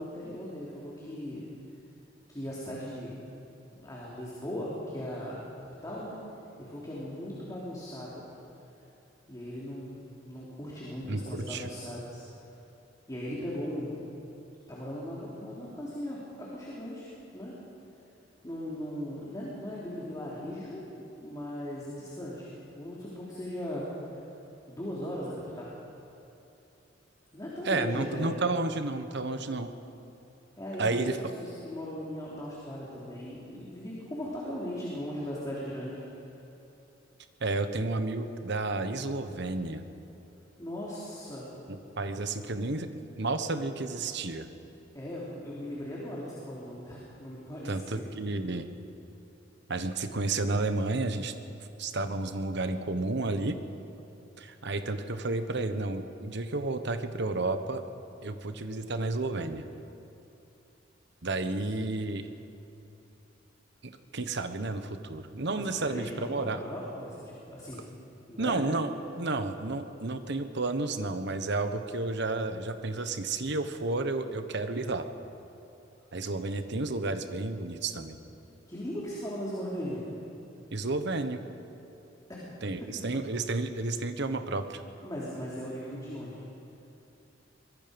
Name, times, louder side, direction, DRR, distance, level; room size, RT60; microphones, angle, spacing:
voice 1, 0.0-1.4 2.3-3.1 3.8-5.4 5.8-6.2 6.6-8.2 9.3-12.2 13.1-14.0 14.7-17.6 18.4-20.8 21.2-23.8 24.7-25.7 27.3-28.3 30.6-36.0 40.6-41.5 44.9-48.1 61.6-61.7 65.5-67.9 68.3-68.8 78.7-80.1 82.3-83.2 85.0-86.4, equal, 20° left, -6 dB, 3.4 m, -38 dB
voice 2, 11.1-11.7 27.6-29.7 30.8-31.2 37.4-39.8 41.7-44.5 47.6-48.7 49.7-51.3 51.8-53.6 54.4-57.8 58.2-59.6 61.2-62.3 63.8-66.6 68.4-68.9 69.2-75.1 76.1-78.2 80.7-81.4 82.6-84.8, right 2 dB, 65° right, 8 dB, 1.2 m, -31 dB
24.0 x 21.5 x 5.3 m, 3.0 s
head